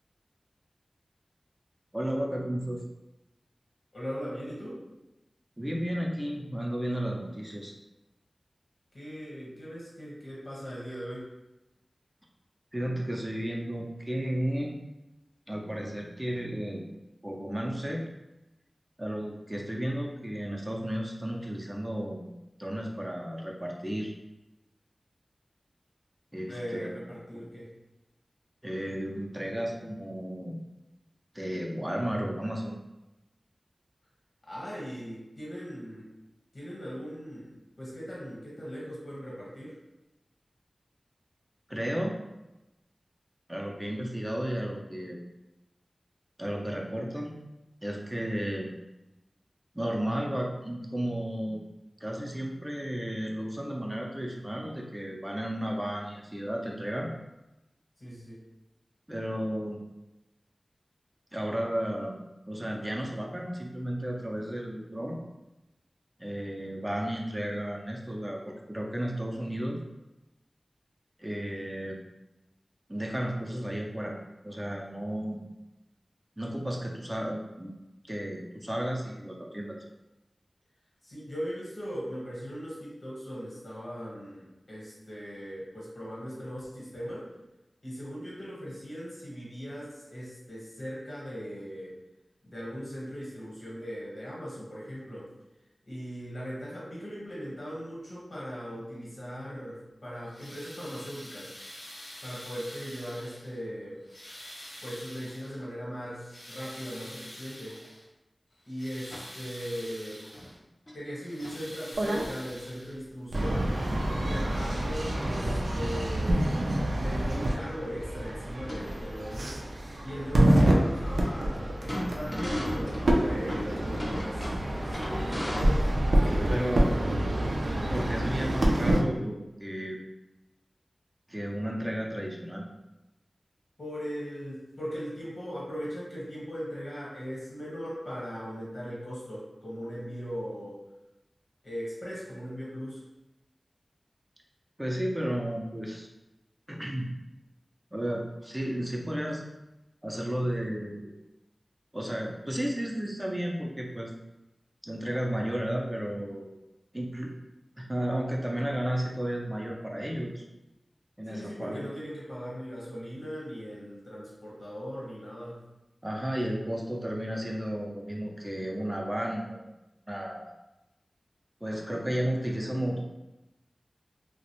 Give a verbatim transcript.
Hola, Vaca, ¿cómo estás? Hola, hola, ¿bien y tú? Bien, bien, aquí ando viendo las noticias. ¿Qué, qué ves? ¿Qué, qué pasa el día de hoy? Fíjate que estoy viendo que al parecer que, eh, por lo menos sé, a lo que estoy viendo que en Estados Unidos están utilizando drones para repartir, este, ¿De repartir qué? eh, entregas como de Walmart o Amazon. Ah, y tienen, tienen algún, pues, ¿qué tan, qué tan lejos pueden repartir? Creo, a lo que he investigado y a lo que, a lo que reportan, es que normal, va como casi siempre lo usan de manera tradicional, de que van en una van y así, ¿verdad? Te entregan, Sí, sí, sí. pero ahora, o sea, ya no se bajan, simplemente a través del dron eh, van y entregan esto, o sea, porque creo que en Estados Unidos eh, dejan las cosas ahí afuera, o sea, no, no ocupas que tú, sal- que tú salgas y lo atiendas. Sí, yo había visto, me aparecieron unos TikToks donde estaban, este, pues probando este nuevo sistema y según yo te lo ofrecían si vivías, este, cerca de, de algún centro de distribución de, de Amazon, por ejemplo. Y la ventaja, vi que lo implementaban mucho para utilizar, para empresas farmacéuticas, para poderte llevar, este, pues tus medicinas de manera más rápida, más eficiente. Y este tenías que vivir cerca, Hola. cerca del centro de distribución y a cambio, este, te darían un cargo extra encima de, de lo demás. Y el dron se iba entrando y lo iba a traer de donde quieras. Pero, porque sería más caro que, que una entrega tradicional. Por el, porque el tiempo, aprovechan que el tiempo de entrega es menor para aumentar el costo, como un envío eh, express, como un envío plus. Pues sí, pero pues, a ver, sí, sí podrías hacerlo de, o sea, pues sí, sí, sí está bien porque pues la entrega es mayor, ¿verdad? Pero inclu- aunque también la ganancia todavía es mayor para ellos en Sí, esa sí, porque parte. no tienen que pagar ni gasolina, ni el transportador, ni nada. Ajá, y el costo termina siendo lo mismo que una van o una, pues creo que ya no utilizan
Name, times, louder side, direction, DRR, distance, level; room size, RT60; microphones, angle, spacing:
voice 1, 1.9-2.8 5.6-7.7 12.7-14.8 15.5-16.8 17.2-18.0 19.0-22.3 22.6-24.1 26.3-27.0 28.6-30.7 31.3-32.8 41.7-42.1 43.5-45.2 46.4-47.3 47.8-48.7 49.7-51.6 52.0-57.1 59.1-59.8 61.3-62.2 62.5-65.2 66.2-69.8 71.2-72.0 72.9-74.1 74.4-75.5 76.4-77.7 78.1-79.8 126.5-126.9 127.9-130.0 131.3-132.7 144.8-146.1 146.7-147.1 147.9-149.4 150.0-151.1 151.9-154.1 154.8-156.6 156.9-157.3 157.8-160.4 161.2-161.8 166.0-169.7 170.1-170.5 171.6-173.0, equal, 20° right, -1 dB, 0.4 m, -33 dB
voice 2, 3.9-4.8 8.9-11.3 26.4-27.7 34.5-36.1 36.5-39.8 58.0-58.4 81.0-87.3 87.8-91.9 92.4-95.3 95.9-101.5 102.2-104.0 104.8-107.8 108.7-110.2 110.9-113.7 114.2-116.7 117.0-125.9 133.8-140.8 141.6-143.0 161.3-165.6, equal, 65° left, -5 dB, 1.0 m, -39 dB
sound 1, 100.2-103.6 104.0-105.6 106.1-108.1 108.5-110.6 111.0-113.2 114.2-114.3 115.0-115.1, equal, 85° left, 0.7 m, -47 dB
sound 2, 109.1-109.4 110.3-110.5 110.9-111.0 111.4-111.6 115.2-115.5 115.9-116.0 117.3-117.4 117.7-117.8 118.4-119.4 121.3-126.1, equal, 35° left, 0.5 m, -37 dB
sound 3, 111.9-112.3 113.3-129.0, right 1 dB, 85° right, 0.3 m, -27 dB
2.4 x 2.0 x 2.8 m, 0.96 s
cardioid pair, 40°, 0 cm